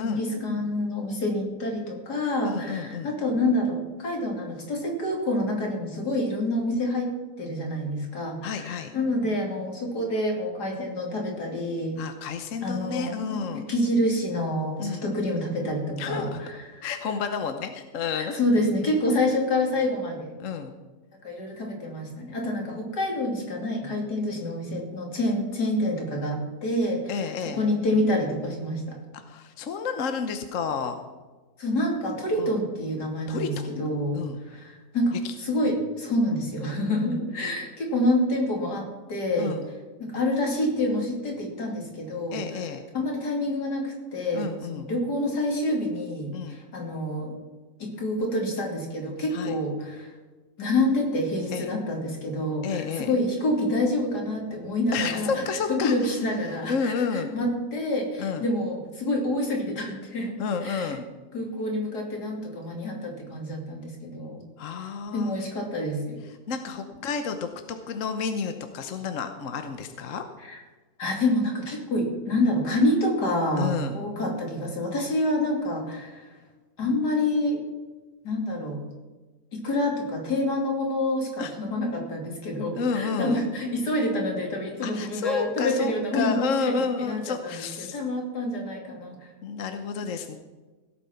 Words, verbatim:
ジンギスカンのお店に行ったりとか、うんうんうん。あとなんだろう、北海道のあの千歳空港の中にもすごいいろんなお店入ってるじゃないですか。はいはい。なので、もうそこでもう海鮮丼食べたり、あ、海鮮あ丼ね。うの、ん。雪印のソフトクリーム食べたりとか、本場だもんね。うん。そうですね、結構最初から最後まで、うん。なんかいろいろ食べてましたね。あとなんか北海道にしかない回転寿司のお店のチェーン、チェーン店とかがあって、ええ、えそこにえ。行ってみたりとかしました。あ、そんなのあるんですか。そう、なんかトリトンっうん。ていう名前なんですけトリトン。うど、ん。なんかすごい、そうなんですよ。結構何店舗もあって、うん。なんかあるらしいっていうのを知ってて行ったんですけえど、え、えあんまりタイミングがなくえ。うて、ん、うん。その旅行の最終日に、うん。あの、行くことにしたんですけど、結はい。構並んでて平日だええ、ったんですけど、ええ、すごええ。い飛行機大丈夫かなって思いながら、そっかそっか。ドキドキしながら うんうん。待って、うん。でも、すごい大急ぎで食べて、うんうん。空港に向かってなんとか間に合ったって感じだったんですけど、でもああ。美味しかったですよ。なんか北海道独特のメニューとかそんなのもあるんですか？あ、でもなんか結構、なんだろう、カニとかうん。多かった気がする。私はなんか、あんまり、なんだろう、イクラとか定番のものしか頼まなかったんですけど、うん多分うん。急いでたので、多分いつあ、も自分が食そうかべてるようなもそうか。うのを選んんうんうん。そじゃったんですけど、多分あったんじゃないかな。う。なるほどですね。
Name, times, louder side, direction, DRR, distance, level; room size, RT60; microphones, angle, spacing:
voice 1, 0.0-7.1 7.4-12.0 12.6-16.3 16.7-16.8 18.1-20.3 21.2-29.0 31.6-34.2 34.5-39.5 40.0-42.4 42.9-47.4 47.8-50.1 50.6-55.4 55.7-60.3 60.6-61.0 61.3-64.4 65.1-66.2 70.5-70.6 71.0-76.3 76.8-77.6 78.2-78.8 79.5-86.7 87.0-89.2, left 1 dB, 75° left, 1 dB, 3.3 m, -27 dB
voice 2, 2.4-3.1 8.4-8.9 12.0-13.6 14.8-15.1 16.0-16.4 16.8-18.4 20.4-20.7 27.1-27.6 29.1-31.0 32.4-32.5 33.3-33.7 34.1-34.4 35.2-35.3 39.4-39.7 42.3-42.9 44.3-44.9 46.3-46.6 49.3-49.5 51.5-51.7 52.6-53.1 54.9-56.2 56.5-57.3 58.2-58.4 60.4-61.0 64.6-65.3 66.3-70.2 73.6-74.0 81.4-81.5 82.7-83.5 84.8-88.0 89.4-90.4, left 5 dB, 55° left, 7 dB, 1.2 m, -30 dB
17.0 x 8.3 x 5.8 m, 1.3 s
omnidirectional pair, 1.8 m